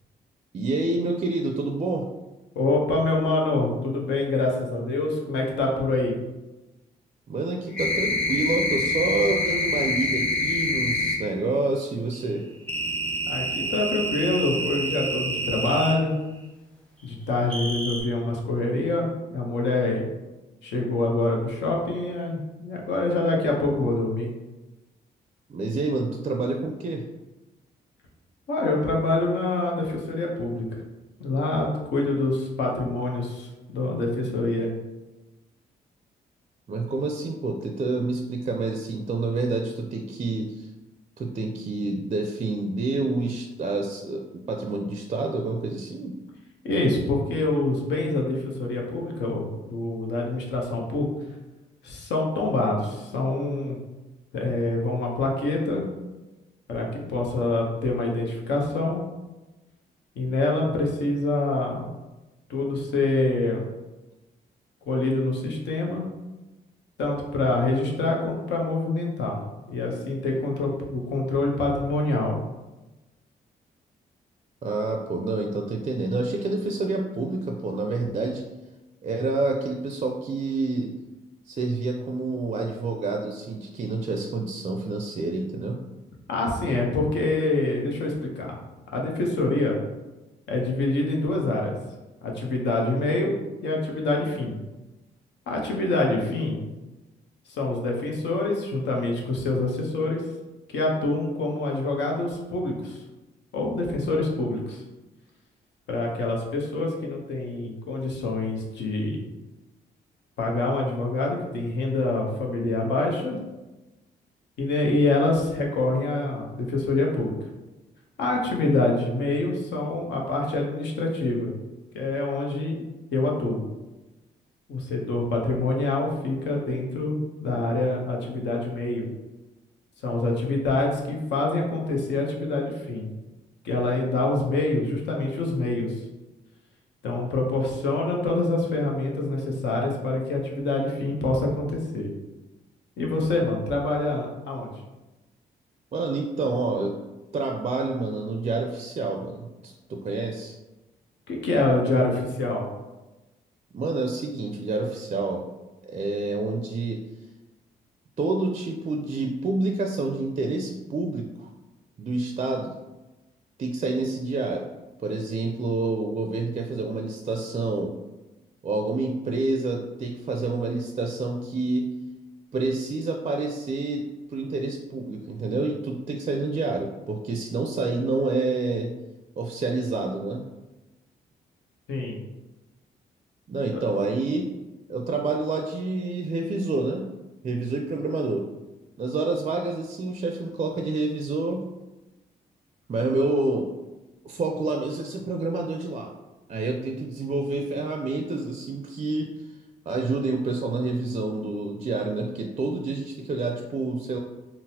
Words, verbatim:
E aí, meu querido, tudo bom? Opa, meu mano, tudo bem, graças a Deus. Como é que tá por aí? Mano, aqui tá tranquilo, ó, tô só dando uma lida aqui nos negócios, e você? Aqui tá tranquilo, foi o dia todo de trabalho. De tarde resolvi umas correrias. Minha mulher chegou agora do shopping e agora já daqui a pouco eu vou dormir. Mas e aí, mano, tu trabalha com o quê? Ah, eu trabalho na Defensoria Pública. Lá cuido dos patrimônios da Defensoria. Mas como assim, pô? Tenta me explicar mais assim. Então, na verdade, tu tem que, tu tem que defender o, est- as- o patrimônio do Estado, alguma coisa assim? E é isso, porque os bens da Defensoria Pública, o, o da administração pública, são tombados, são é, vão uma plaqueta para que possa ter uma identificação e nela precisa tudo ser colhido no sistema, tanto para registrar quanto para movimentar, e assim ter controle, o controle patrimonial. Ah, pô, não, então tô entendendo. Eu achei que a Defensoria Pública, pô, na verdade, era aquele pessoal que servia como advogado, assim, de quem não tivesse condição financeira, entendeu? Ah, sim, é porque, deixa eu explicar, a defensoria é dividida em duas áreas, atividade meio e atividade fim. A atividade fim são os defensores, juntamente com seus assessores, que atuam como advogados públicos ou defensores públicos, para aquelas pessoas que não têm condições de pagar um advogado, que tem renda familiar baixa, e, né, e elas recorrem à defensoria pública. A atividade de meio são a parte administrativa, que é onde eu atuo. O setor patrimonial fica dentro da área atividade meio. São as atividades que fazem acontecer a atividade fim, que ela dá os meios, justamente os meios. Então, proporciona todas as ferramentas necessárias para que a atividade fim possa acontecer. E você, mano, trabalha aonde? Mano, então, ó, eu trabalho, mano, no Diário Oficial, mano. Tu conhece? O que que é o diário oficial? Mano, é o seguinte, o Diário Oficial é onde todo tipo de publicação de interesse público do Estado tem que sair nesse diário. Por exemplo, o governo quer fazer alguma licitação, ou alguma empresa tem que fazer uma licitação que precisa aparecer para o interesse público, entendeu? E tudo tem que sair no diário, porque se não sair, não é oficializado, né? Sim. Não, então, aí eu trabalho lá de revisor, né? Revisor e programador. Nas horas vagas, assim, o chefe me coloca de revisor, mas o meu foco lá mesmo é ser programador de lá. Aí eu tenho que desenvolver ferramentas, assim, que ajudem o pessoal na revisão do diário, né? Porque todo dia a gente tem que olhar, tipo, sei lá,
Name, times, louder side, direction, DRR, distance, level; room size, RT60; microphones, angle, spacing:
voice 1, 0.5-2.1 7.3-12.5 25.5-27.1 36.7-40.7 41.2-46.1 74.6-78.4 79.0-80.9 81.5-85.8 145.9-146.9 147.3-150.5 153.7-155.4 155.8-157.0 158.2-161.5 162.0-162.8 163.6-164.7 165.0-167.9 168.6-171.9 172.5-178.9 179.4-180.4 183.5-184.5 184.9-187.1 187.4-188.5 189.0-191.6 192.9-193.7 194.2-196.1 196.5-199.5 199.9-204.2, right 3 dB, 35° right, 3 dB, 0.4 m, -28 dB
voice 2, 2.5-6.2 13.3-16.2 17.0-20.0 20.6-24.3 28.5-30.8 31.2-34.7 46.6-51.1 51.8-53.8 54.3-55.8 56.7-59.0 60.2-61.9 62.5-63.7 64.9-66.1 67.0-69.4 69.7-72.4 86.3-88.6 88.9-89.8 90.5-91.7 92.2-93.3 93.6-94.6 95.5-96.6 97.5-100.2 100.7-103.0 103.5-104.8 105.9-109.2 110.4-113.4 114.6-117.3 118.2-121.5 121.9-122.8 123.1-123.6 124.7-129.1 130.0-133.1 133.6-136.0 137.0-142.1 143.0-144.7 151.3-152.7 181.9-182.2 183.7-183.8, left 2 dB, 75° left, 0 dB, 0.7 m, -26 dB
sound 1, 7.7-11.2 12.7-16.0 17.5-18.0, left 1 dB, 5° left, 0.8 m, -26 dB
3.8 x 2.0 x 2.7 m, 1.1 s
supercardioid pair, 55°, 19 cm